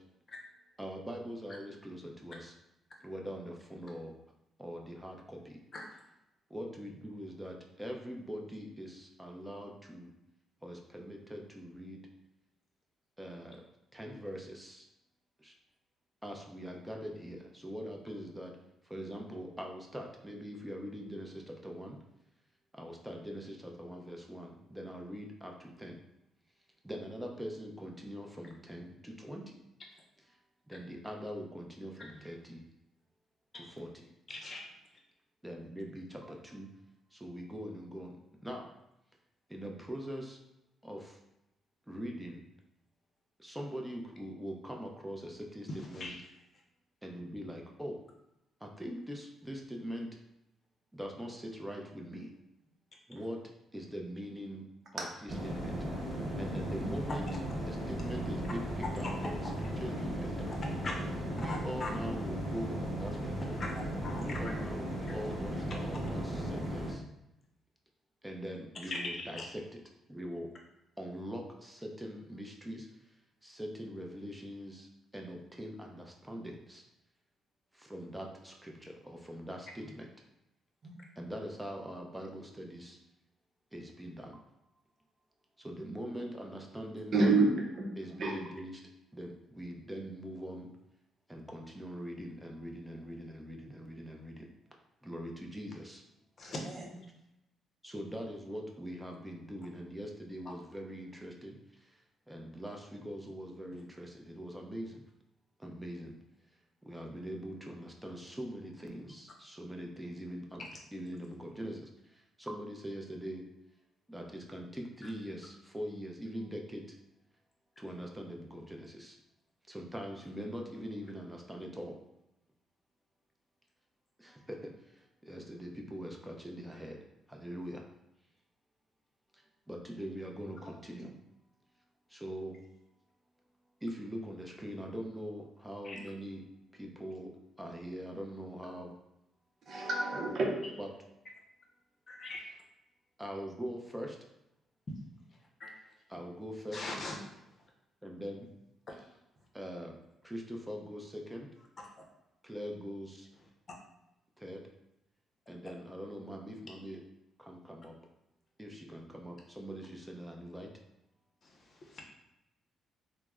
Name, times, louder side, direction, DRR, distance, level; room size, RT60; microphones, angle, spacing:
voice 1, 0.8-2.5 3.0-4.1 4.6-5.6 6.5-10.1 10.6-12.0 13.2-13.6 13.9-14.9 15.4-15.5 16.2-18.6 18.8-22.0 22.7-26.0 26.8-29.6 30.2-30.4 30.7-32.6 33.5-34.1 35.4-36.7 37.1-38.1 38.4-38.7 39.5-40.4 40.8-41.2 41.9-42.4 43.4-46.1 47.0-48.0 48.6-50.2 50.9-52.3 53.1-53.4 53.7-54.6 54.9-57.4 57.7-60.5 61.3-63.6 64.2-67.0 68.2-69.8 70.1-70.5 71.0-73.1 73.4-76.8 77.7-80.1 81.2-83.0 83.7-84.4 85.6-87.2 88.0-88.8 89.1-90.7 91.3-94.5 95.0-96.0 97.8-102.0 102.3-105.0 105.6-106.2 106.8-110.7 110.9-113.4 114.1-116.8 117.8-119.2 119.7-122.0 124.2-127.0 127.3-127.8 129.3-131.2 132.1-132.5 133.8-136.4 136.7-138.9 140.1-140.5 140.8-140.9 143.2-144.2 146.1-146.8 148.0-148.5 149.5-150.0 150.2-151.5 152.4-153.3 154.4-154.6 155.5-157.0 157.4-158.0 158.6-160.7, equal, 10° right, 1 dB, 0.5 m, -43 dB
voice 2, 34.3-34.6 46.0-46.1 60.8-60.9 61.5-61.9 64.0-64.2 68.9-69.4 96.4-96.6 135.9-136.0 142.1-142.4 145.6-145.7 146.7-147.1 148.9-149.0, left 3 dB, 45° left, 1 dB, 0.7 m, -39 dB
sound 1, 55.3-66.9, equal, 30° right, 1.1 m, -36 dB
voice 3, 87.1-87.5 87.7-87.8 88.2-88.3 96.4-97.0 139.7-140.8, right 3 dB, 60° right, -1 dB, 0.6 m, -29 dB
3.3 x 2.0 x 2.3 m, 0.86 s
cardioid pair, 75°, 0 cm